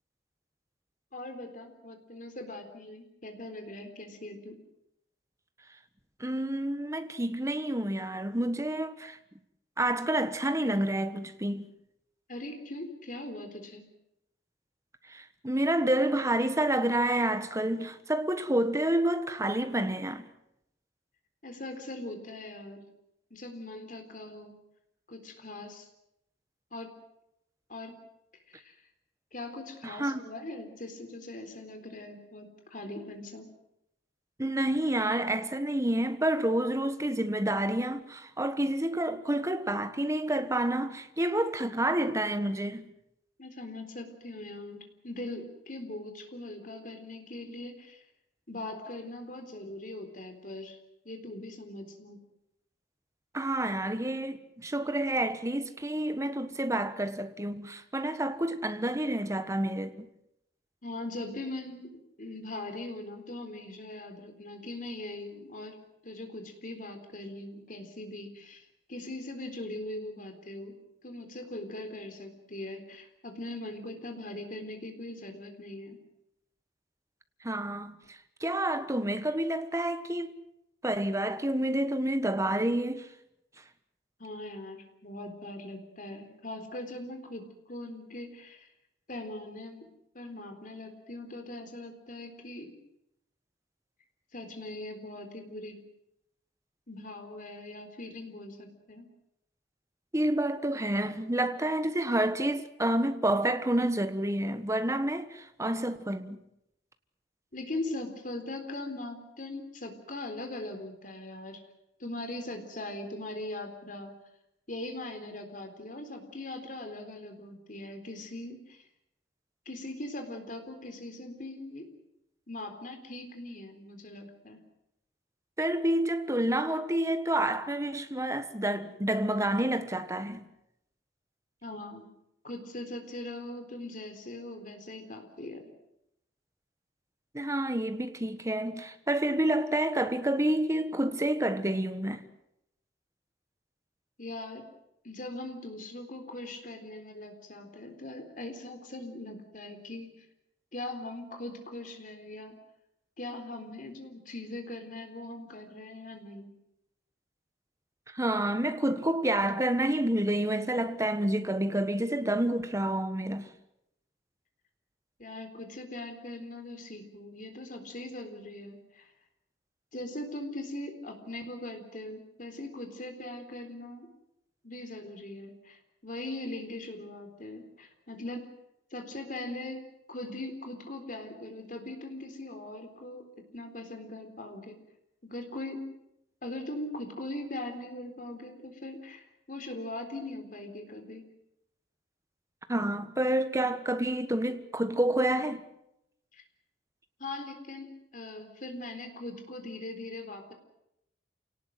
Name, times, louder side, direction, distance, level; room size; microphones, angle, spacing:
voice 1, 1.1-4.6 12.3-13.9 21.4-22.8 23.3-24.6 25.1-25.9 26.7-27.0 27.7-28.0 28.5-28.8 29.3-33.5 43.4-48.0 48.5-50.8 51.0-52.2 60.8-70.7 71.0-76.0 84.2-88.7 89.1-89.8 90.1-92.7 94.3-95.8 96.9-99.1 107.5-111.6 112.0-114.1 114.7-118.8 119.7-121.9 122.5-124.6 131.6-132.1 132.4-135.7 144.2-144.6 145.0-150.1 150.7-152.6 153.2-156.5 165.2-169.1 169.9-174.1 174.6-178.5 178.9-183.3 183.5-184.8 185.2-185.8 186.4-191.3 196.3-196.4 197.2-200.5, left 2 dB, 50° left, 3.9 m, -41 dB
voice 2, 6.2-9.2 9.8-11.7 15.1-20.3 29.8-30.2 34.4-42.9 53.3-60.1 77.4-80.3 80.8-83.1 100.1-106.4 125.6-130.5 137.3-142.3 158.1-163.5 192.7-195.6, right 1 dB, 15° right, 1.4 m, -29 dB
28.0 x 18.5 x 7.8 m
head